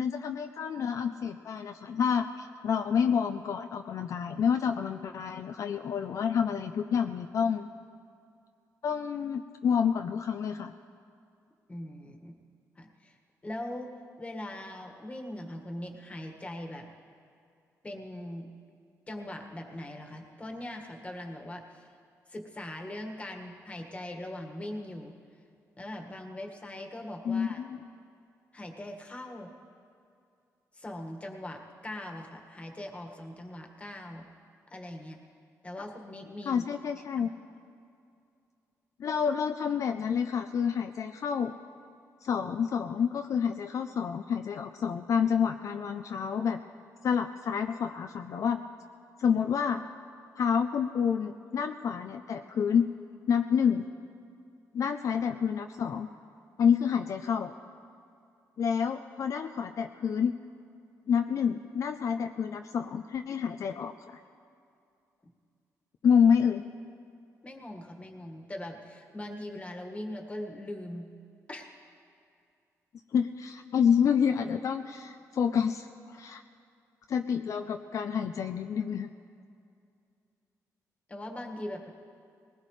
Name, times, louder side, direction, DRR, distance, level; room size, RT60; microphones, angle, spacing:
voice 1, 0.0-7.7 8.8-10.7 27.2-27.8 36.4-37.3 39.0-41.5 42.2-46.6 47.0-48.6 49.2-49.8 50.4-52.9 53.3-53.9 54.7-56.1 56.6-57.5 58.6-60.3 61.1-64.2 66.0-66.6 73.1-76.4 77.1-79.1, left 7 dB, 60° left, 6 dB, 0.5 m, -28 dB
voice 2, 11.7-12.3 12.8-13.2 13.4-13.9 14.2-16.9 17.8-18.5 19.1-21.9 22.3-25.1 25.8-27.6 28.5-29.5 30.8-34.3 34.7-35.2 35.6-36.6 65.2-65.3 67.4-71.1 71.5-71.7 81.1-81.9, left 1 dB, 20° left, 2 dB, 1.8 m, -41 dB
20.0 x 19.5 x 3.3 m, 2.5 s
cardioid pair, 105°, 6 cm